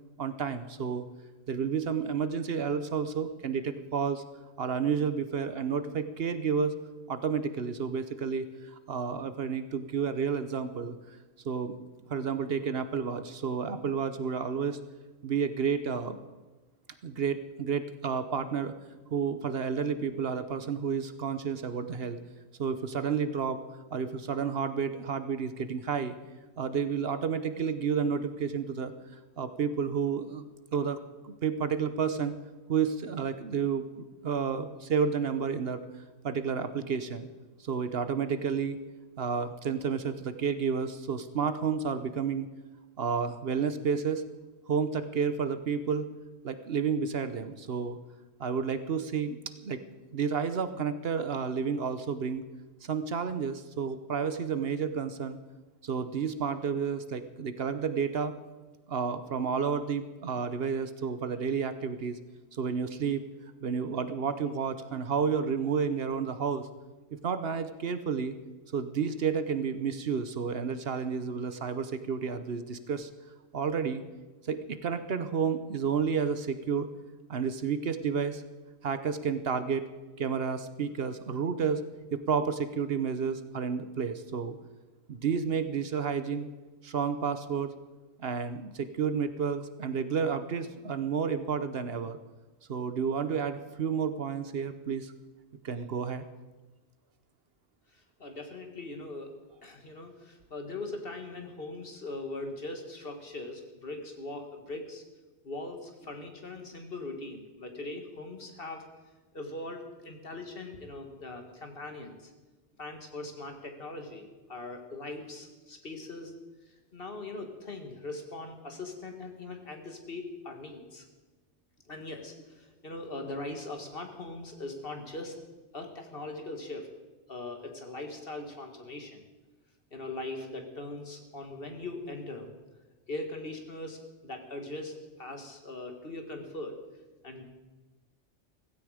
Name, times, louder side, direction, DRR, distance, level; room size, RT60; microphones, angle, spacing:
voice 1, 0.2-1.0 1.5-4.2 4.6-6.7 7.1-11.0 11.4-11.8 12.1-14.8 15.2-16.2 17.0-18.7 19.1-22.2 22.6-23.6 23.9-26.1 26.6-28.9 29.4-30.4 30.7-31.0 31.2-32.3 32.7-35.8 36.2-37.3 37.6-38.8 39.2-42.5 43.0-44.2 44.7-46.0 46.4-48.0 48.4-49.4 49.6-49.8 50.1-52.4 52.8-55.4 55.8-58.3 58.9-62.2 62.5-63.2 63.6-66.7 67.1-68.3 68.7-73.1 73.5-74.0 74.5-76.9 77.3-78.4 78.8-79.9 80.2-81.8 82.1-84.6 85.1-86.5 86.8-87.7 88.2-92.2 92.7-95.1 95.6-96.2, right 6 dB, 60° right, 11 dB, 1.0 m, -31 dB
voice 2, 97.9-99.3 99.6-105.0 105.4-108.9 109.3-112.3 112.8-116.3 116.9-121.0 121.9-125.3 125.7-126.9 127.3-129.2 129.9-132.5 133.1-136.8 137.2-137.5, left 2 dB, 55° left, 4 dB, 2.1 m, -40 dB
16.0 x 16.0 x 5.0 m, 1.2 s
omnidirectional pair, 1.2 m